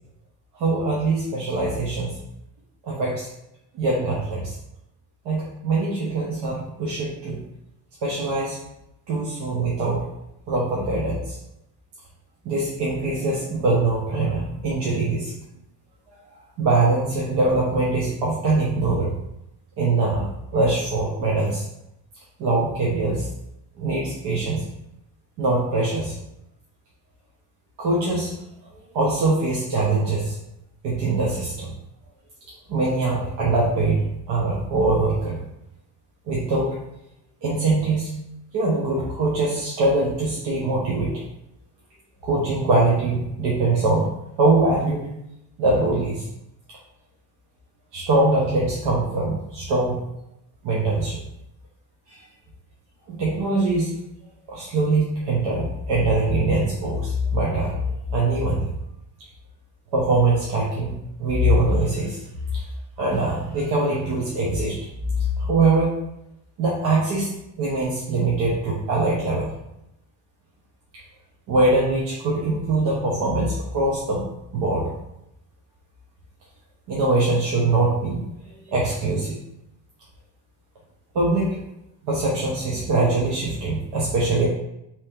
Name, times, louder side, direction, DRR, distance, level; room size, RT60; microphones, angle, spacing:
voice 1, 0.5-2.2 2.8-3.3 3.7-4.6 5.2-7.4 8.0-8.6 9.1-10.1 10.5-11.4 12.4-15.3 16.6-19.1 19.8-20.3 20.5-21.7 22.4-23.3 23.8-24.7 25.4-26.1 27.8-28.3 28.9-30.4 30.8-31.7 32.7-35.4 36.3-36.8 37.4-38.1 38.5-41.1 42.2-44.1 44.4-45.1 45.6-46.3 46.7-46.8 47.9-50.0 50.6-51.2 52.1-52.3 53.2-53.9 54.5-57.8 58.1-58.7 59.9-62.2 62.5-62.6 63.0-64.8 65.2-65.9 66.6-69.5 71.5-74.2 74.5-74.9 76.9-79.4 81.1-81.6 82.0-84.5, right 2 dB, 80° right, -5 dB, 0.8 m, -22 dB
3.0 x 2.8 x 3.4 m, 0.85 s
cardioid pair, 120°, 42 cm